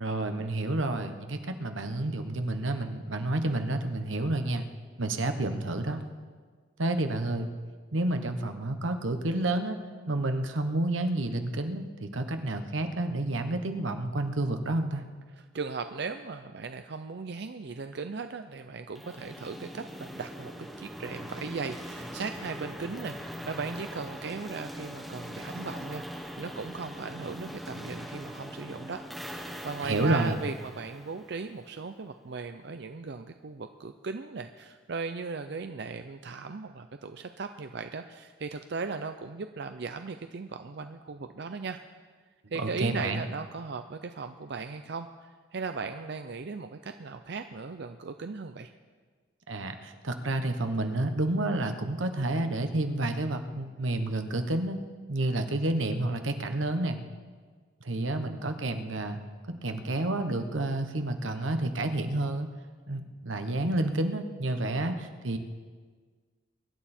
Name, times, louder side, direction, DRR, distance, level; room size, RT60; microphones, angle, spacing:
voice 1, 0.0-4.6 5.0-6.0 6.8-7.5 7.9-9.8 10.1-15.0 29.8-30.4 42.5-43.2 49.5-54.8 55.1-57.0 57.8-59.2 59.5-62.5 62.9-65.4, right 2 dB, 85° right, 7 dB, 1.2 m, -30 dB
voice 2, 15.3-20.5 20.8-29.1 29.6-41.8 42.5-48.7, right 4 dB, 60° right, 8 dB, 0.5 m, -38 dB
sound 1, 19.0-31.8, equal, ahead, 1.1 m, -42 dB
23.5 x 11.0 x 4.4 m, 1.5 s
head